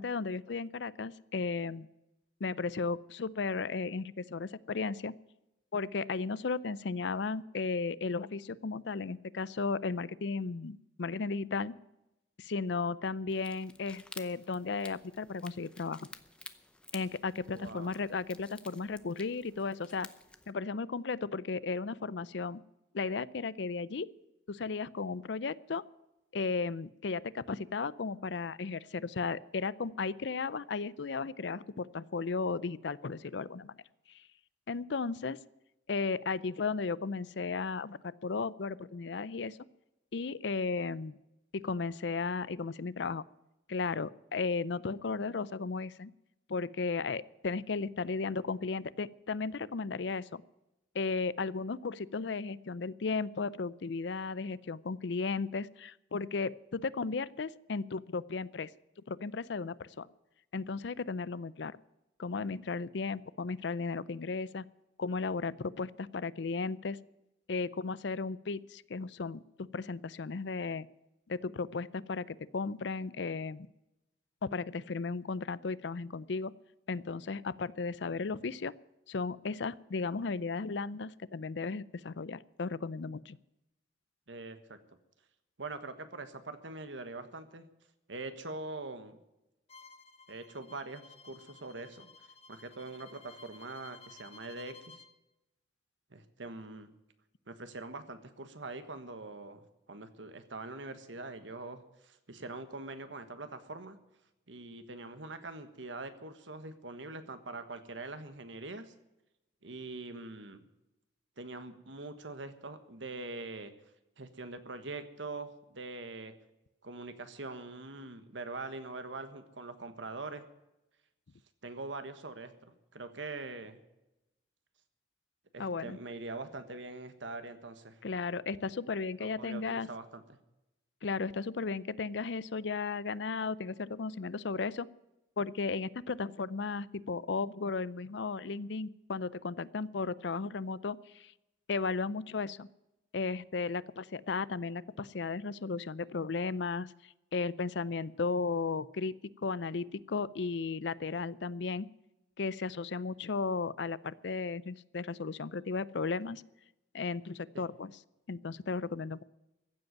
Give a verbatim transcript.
de donde yo estudié en Caracas, eh, me pareció súper eh, enriquecedora esa experiencia, porque allí no solo te enseñaban eh, el oficio como tal, en este caso el marketing, marketing digital, sino también este, dónde aplicar para conseguir trabajo, en qué- a qué plataformas, Wow. re- a qué plataformas recurrir y todo eso. O sea, me parecía muy completo porque era una formación. La idea que era que de allí tú salías con un proyecto eh, que ya te capacitaba como para ejercer. O sea, era como, ahí creabas, ahí estudiabas y creabas tu portafolio digital, por decirlo de alguna manera. Entonces, eh, allí fue donde yo comencé a buscar por Upwork, oportunidades y eso, y, eh, y comencé a, y comencé mi trabajo. Claro, eh, no todo es color de rosa, como dicen, porque eh, tienes que estar lidiando con clientes. Te- también te recomendaría eso. Eh, algunos cursitos de gestión del tiempo, de productividad, de gestión con clientes, porque tú te conviertes en tu propia empresa, tu propia empresa de una persona. Entonces hay que tenerlo muy claro cómo administrar el tiempo, cómo administrar el dinero que ingresa, cómo elaborar propuestas para clientes, eh, cómo hacer un pitch, que son tus presentaciones de, de tus propuestas para que te compren eh, o para que te firmen un contrato y trabajen contigo. Entonces, aparte de saber el oficio, son esas, digamos, habilidades blandas que también debes desarrollar. Te lo recomiendo mucho. Eh, exacto. Bueno, creo que por esa parte me ayudaría bastante. He hecho, he hecho varios cursos sobre eso, más que todo en una plataforma que se llama edX. Este, mm, Me ofrecieron bastantes cursos ahí cuando, cuando estu- estaba en la universidad. Ellos hicieron un convenio con esta plataforma y teníamos una cantidad de cursos disponibles tan- para cualquiera de las ingenierías y mm, tenían muchos de estos de gestión de proyectos, de comunicación mm, verbal y no verbal jun- con los compradores. Tengo varios sobre esto. Creo que Ah, este, bueno, me iría bastante bien en esta área entonces. claro, está súper bien que Lo ya podría utilizar tengas. bastante. Claro, está súper bien que tengas eso ya ganado, tengas cierto conocimiento sobre eso, porque en estas plataformas tipo Upwork o el mismo LinkedIn, cuando te contactan por trabajo remoto, evalúan mucho eso. Este, la capacidad, ah, también la capacidad de resolución de problemas, el pensamiento crítico, analítico y lateral también, que se asocia Sí, mucho a la parte de, res- de resolución creativa de problemas en tu sector, sí. pues. Entonces te lo recomiendo mucho.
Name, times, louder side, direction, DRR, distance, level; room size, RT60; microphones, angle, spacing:
voice 1, 0.0-1.9 2.4-5.1 5.7-11.7 12.4-16.1 16.9-20.1 20.5-22.6 22.9-24.1 24.5-25.8 26.3-33.7 34.7-35.4 35.9-39.6 40.1-41.1 41.5-43.2 43.7-46.1 46.5-50.4 50.9-58.7 59.1-60.1 60.5-61.8 62.2-64.6 65.0-67.0 67.5-70.9 71.3-73.7 74.4-76.5 76.9-78.7 79.1-83.4 125.6-126.0 128.0-129.9 131.0-134.9 135.4-141.3 141.7-142.7 143.1-146.9 147.3-151.9 152.4-156.4 156.9-157.9 158.3-159.2, left 4 dB, 75° left, 19 dB, 0.5 m, -35 dB
sound 1, 13.3-20.5, left 2 dB, 5° left, 0.6 m, -52 dB
voice 2, 17.5-18.0 84.3-84.8 85.6-87.6 88.1-89.2 90.3-95.0 96.1-96.9 97.5-104.0 104.5-108.9 109.6-110.7 111.4-113.7 114.2-116.3 116.8-120.5 121.6-122.5 122.9-123.8 125.5-128.0 129.2-130.4 157.5-157.7, right 3 dB, 85° right, 10 dB, 1.4 m, -43 dB
Bowed string instrument, 89.7-95.1, left 4 dB, 30° left, 1.1 m, -55 dB
15.0 x 8.0 x 9.3 m, 0.92 s
head